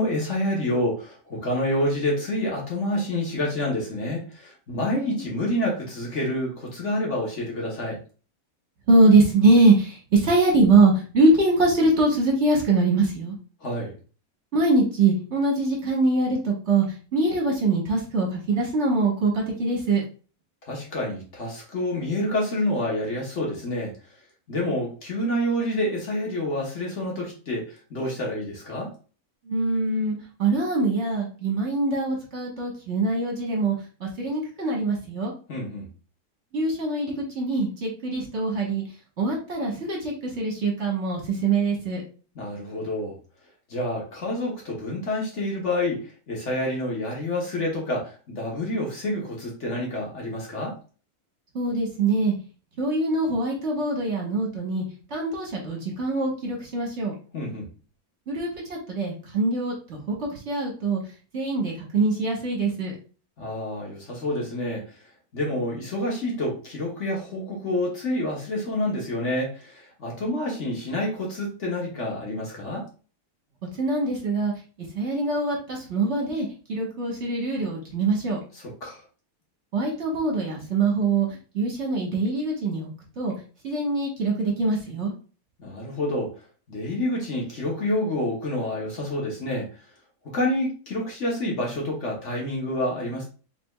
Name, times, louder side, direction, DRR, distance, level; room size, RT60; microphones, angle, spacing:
voice 1, 0.0-8.0 13.6-13.9 20.7-23.9 24.5-28.9 35.5-35.9 42.3-43.2 43.7-50.8 57.3-57.7 63.4-64.9 65.3-72.9 78.5-79.0 85.6-86.3 86.7-89.7 90.2-93.3, left 1 dB, 50° left, -2 dB, 1.4 m, -28 dB
voice 2, 8.9-13.4 14.5-16.8 17.1-20.0 29.5-33.7 34.0-35.3 36.5-38.8 39.2-42.0 51.5-52.3 52.8-54.8 55.1-57.1 58.3-61.0 61.3-62.9 73.6-74.5 74.8-78.4 79.7-81.3 81.5-82.9 83.2-83.3 83.6-85.1, right 2 dB, 45° right, -2 dB, 1.5 m, -23 dB
4.8 x 3.5 x 2.3 m, 0.37 s
omnidirectional pair, 1.7 m